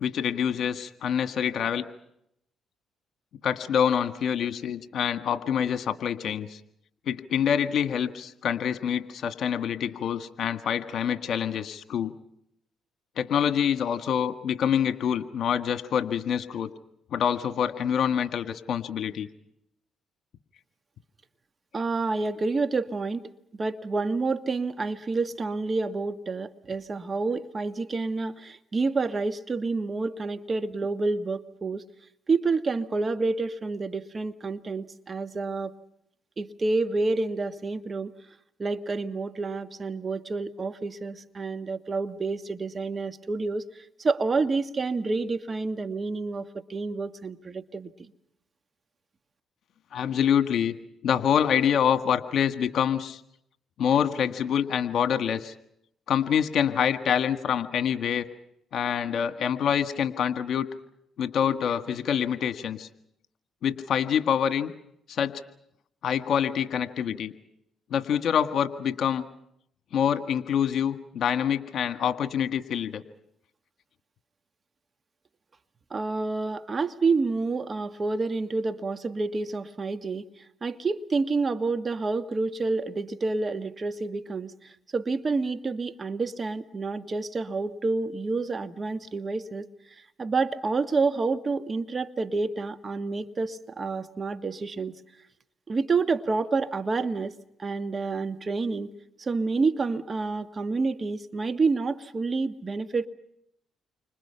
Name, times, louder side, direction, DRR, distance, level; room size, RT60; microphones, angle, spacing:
voice 1, 0.0-1.8 3.4-6.6 7.1-12.1 13.2-16.7 17.1-19.3 49.9-50.7 51.0-53.2 53.8-55.5 56.1-58.2 58.7-60.7 61.2-62.9 63.6-64.7 65.1-65.4 66.0-67.3 67.9-69.2 69.9-73.0, left 8 dB, 65° left, 9 dB, 1.7 m, -26 dB
voice 2, 21.7-23.2 23.6-31.8 32.3-35.7 36.4-38.1 38.6-48.1 75.9-89.7 90.2-94.9 95.7-97.3 97.6-98.9 99.2-103.1, right 3 dB, 35° right, 9 dB, 1.7 m, -28 dB
30.0 x 25.5 x 5.8 m, 0.77 s
supercardioid pair, 65°, 0 cm